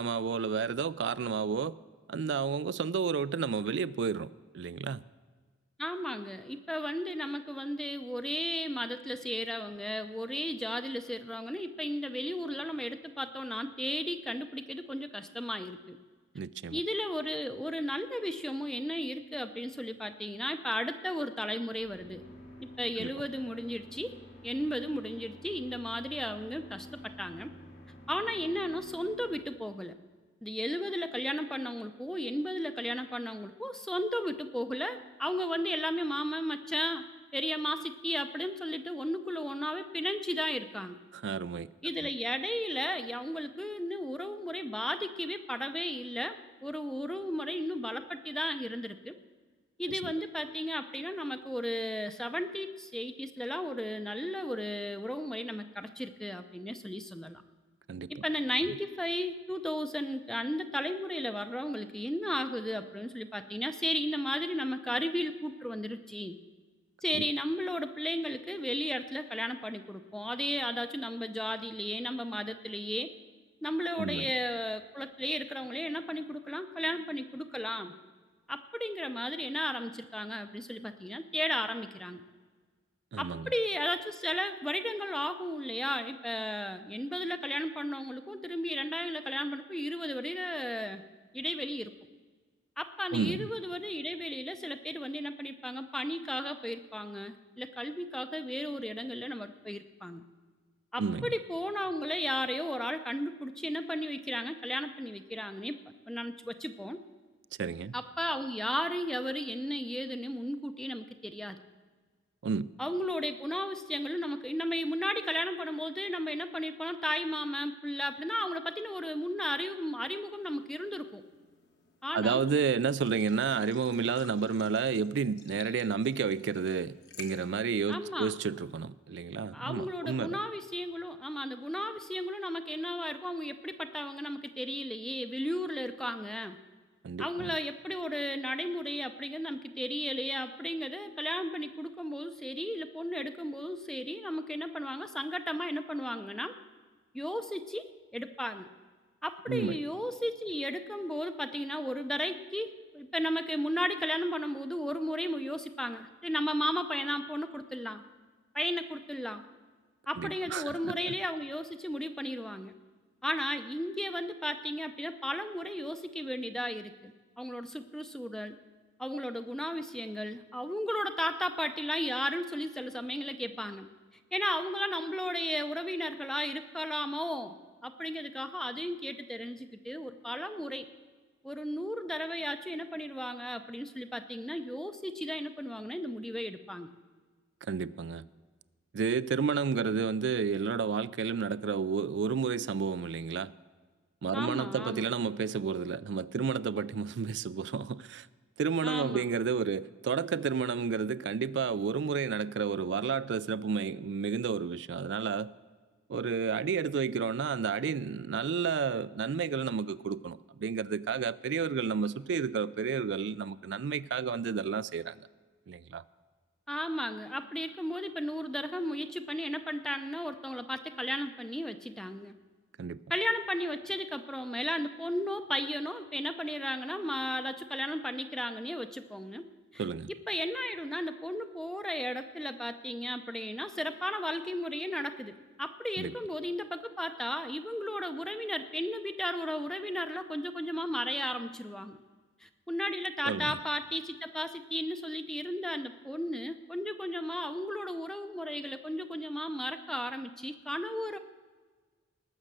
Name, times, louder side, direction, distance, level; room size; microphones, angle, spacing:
voice 1, 0.0-1.7 2.1-4.3 4.5-5.0 16.3-16.8 23.0-23.1 41.1-41.7 57.9-58.2 67.1-67.2 74.0-74.3 83.1-83.5 93.1-93.5 101.0-101.3 107.6-107.9 112.4-112.7 122.1-130.4 137.0-137.5 149.5-149.8 160.2-161.1 187.7-188.2 188.9-193.5 194.2-198.3 198.6-205.5 206.1-215.3 215.7-216.0 222.8-223.0 229.8-230.1 236.0-236.1 243.2-243.6, right 6 dB, 65° right, 0.3 m, -31 dB
voice 2, 5.8-16.0 16.7-22.2 22.6-24.2 24.4-27.5 28.1-29.9 30.4-37.0 37.3-41.0 41.8-49.2 49.8-57.4 58.1-66.4 67.0-73.1 73.6-77.9 78.5-82.2 83.2-91.0 91.3-91.9 92.8-100.2 100.9-105.8 106.1-107.0 107.9-111.6 112.8-121.2 122.0-122.4 127.9-128.3 129.5-136.6 137.2-146.6 147.1-148.7 149.2-158.0 158.5-159.4 160.1-162.7 163.2-168.6 169.0-173.9 174.3-177.6 177.8-180.9 181.4-186.9 194.3-195.1 198.8-199.2 216.7-222.3 223.1-229.5 229.7-229.8 230.1-242.0 242.4-251.2, equal, 5° left, 0.5 m, -35 dB
sound 1, 21.7-29.4, equal, 80° left, 3.3 m, -51 dB
sound 2, 120.3-128.8, left 5 dB, 60° left, 1.5 m, -54 dB
19.0 x 6.5 x 7.4 m
head